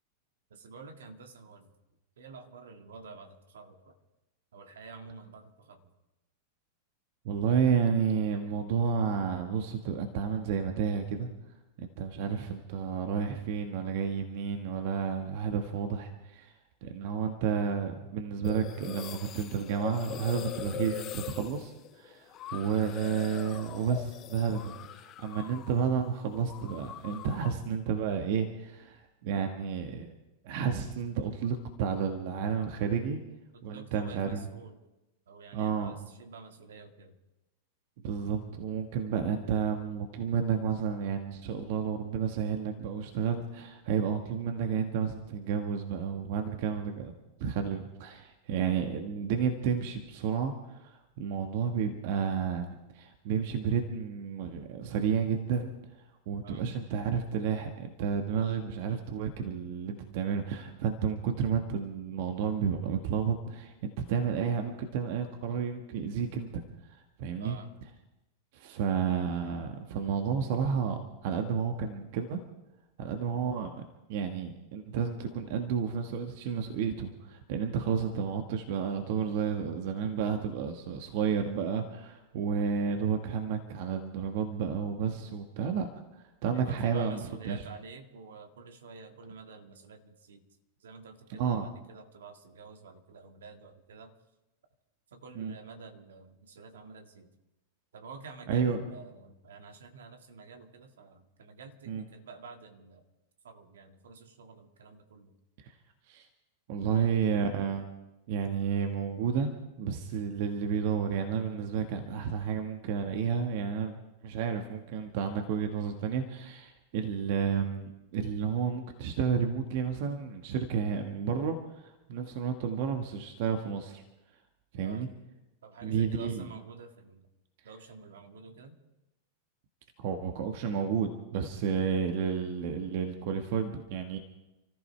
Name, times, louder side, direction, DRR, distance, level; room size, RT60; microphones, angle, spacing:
voice 1, 0.5-1.7 2.2-4.0 4.5-5.9 25.3-25.6 33.5-34.8 35.3-37.2 56.4-56.6 67.4-68.0 86.5-90.4 90.8-94.1 95.1-97.3 97.9-103.0 103.4-105.4 106.9-107.2 124.8-125.1 125.6-127.3 127.6-128.8, right 4 dB, 75° right, 6 dB, 1.9 m, -49 dB
voice 2, 7.2-11.3 11.8-16.5 16.8-30.1 30.4-33.2 33.6-34.5 35.5-35.9 38.0-47.1 47.4-55.7 56.3-67.5 68.5-72.4 73.0-73.8 74.1-85.9 86.1-87.2 87.4-87.6 91.4-91.7 95.3-95.5 98.5-98.8 101.9-102.0 105.6-105.7 106.1-106.3 106.7-107.9 108.3-124.0 124.7-125.1 125.8-126.5 130.0-134.2, right 7 dB, 60° right, 5 dB, 1.4 m, -31 dB
sound 1, 18.4-25.8 26.1-27.6, left 12 dB, 35° left, 0.7 m, -42 dB
29.5 x 14.0 x 3.3 m, 0.97 s
hypercardioid pair, 100°, 0 cm